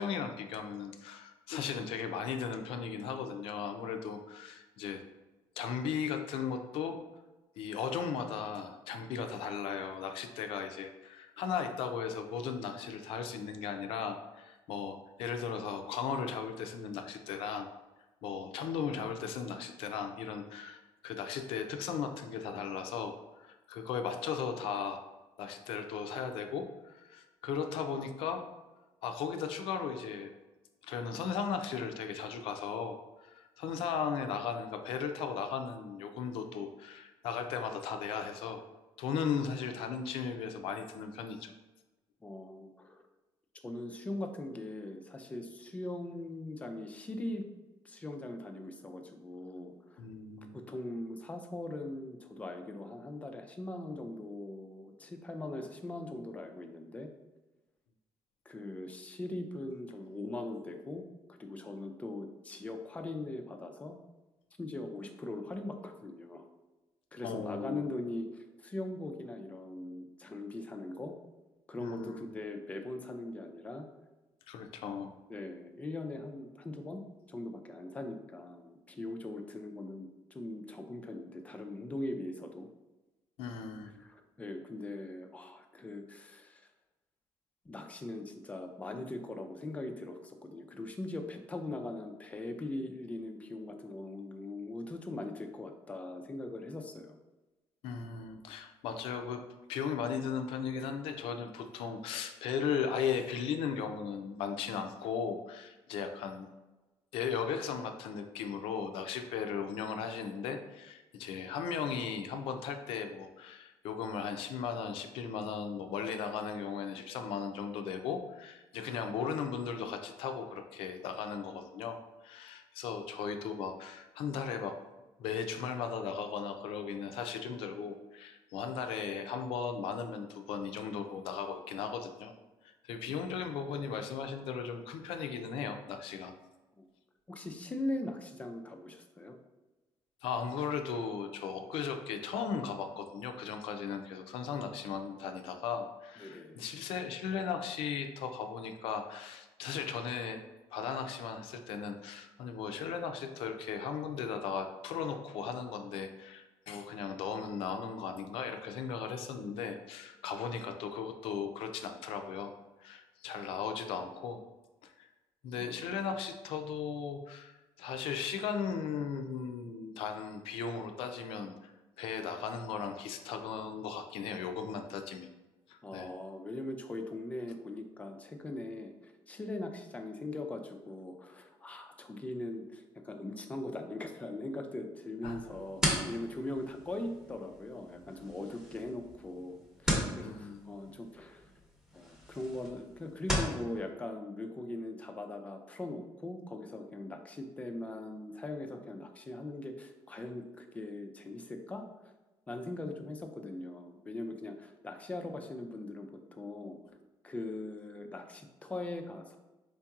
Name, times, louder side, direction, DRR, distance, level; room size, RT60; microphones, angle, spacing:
voice 1, 0.0-5.0 5.6-7.0 7.6-17.7 18.2-25.0 25.4-28.4 29.0-30.3 30.8-38.6 39.0-41.5 50.0-50.6 67.2-67.8 71.8-72.4 74.5-75.1 83.4-84.0 97.8-99.4 99.7-106.5 107.1-122.0 122.2-124.7 125.2-132.3 132.6-136.3 140.2-150.4 150.7-162.5 162.8-164.4 164.8-165.1 165.4-171.7 172.0-175.3 175.7-176.1 185.2-185.4 190.2-190.7, left 6 dB, 90° left, 6 dB, 0.4 m, -37 dB
voice 2, 42.2-43.0 43.6-47.4 47.8-50.0 50.5-57.1 58.5-61.0 61.3-64.0 64.6-66.5 67.1-71.1 71.7-73.9 75.3-77.0 77.3-82.7 84.0-86.7 87.7-97.2 136.7-136.8 137.3-139.4 146.2-146.6 165.6-166.0 175.8-191.5 191.9-201.8 202.5-206.8 207.2-209.4, left 2 dB, 15° left, 4 dB, 0.4 m, -41 dB
sound 1, 185.2-193.6, equal, 5° right, 1.0 m, -37 dB
4.4 x 2.8 x 2.3 m, 1.1 s
cardioid pair, 120°, 9 cm